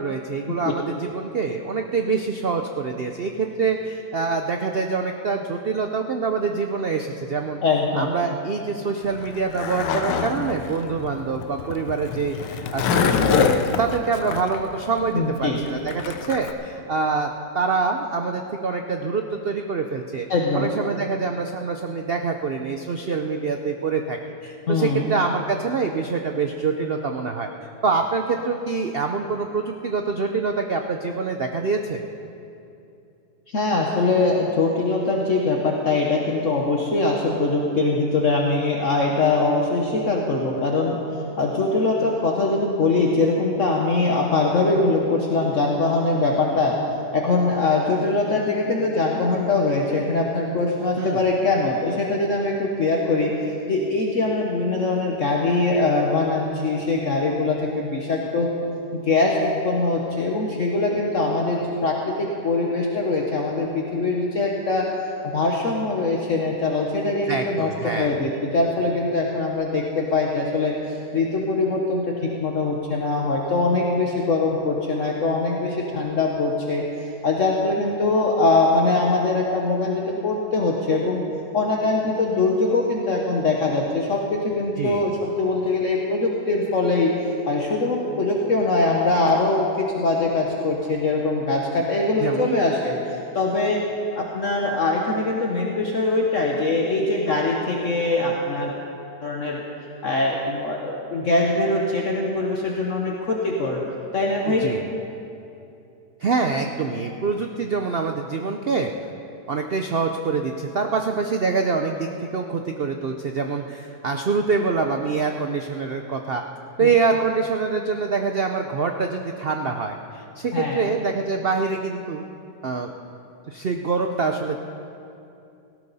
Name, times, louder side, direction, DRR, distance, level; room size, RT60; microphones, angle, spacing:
voice 1, 0.0-7.6 8.0-17.3 17.5-20.3 20.5-32.0 51.0-51.2 67.3-68.1 84.8-85.0 92.2-92.6 104.5-104.9 106.2-108.9 109.5-116.4 116.8-122.2 122.6-122.9 123.5-124.6, right 4 dB, 70° right, 4 dB, 0.5 m, -25 dB
voice 2, 7.6-8.1 15.1-15.6 20.3-20.7 24.7-25.0 33.5-41.0 41.4-46.7 47.1-58.5 58.9-64.9 65.2-67.7 68.0-81.2 81.5-93.8 94.2-98.7 99.2-103.8 104.1-104.7 116.8-116.9 120.5-120.8, left 3 dB, 50° left, -1 dB, 1.4 m, -22 dB
Skateboard, 9.0-16.5, left 7 dB, 85° left, 1.4 m, -25 dB
17.5 x 17.0 x 4.1 m, 2.7 s
omnidirectional pair, 1.9 m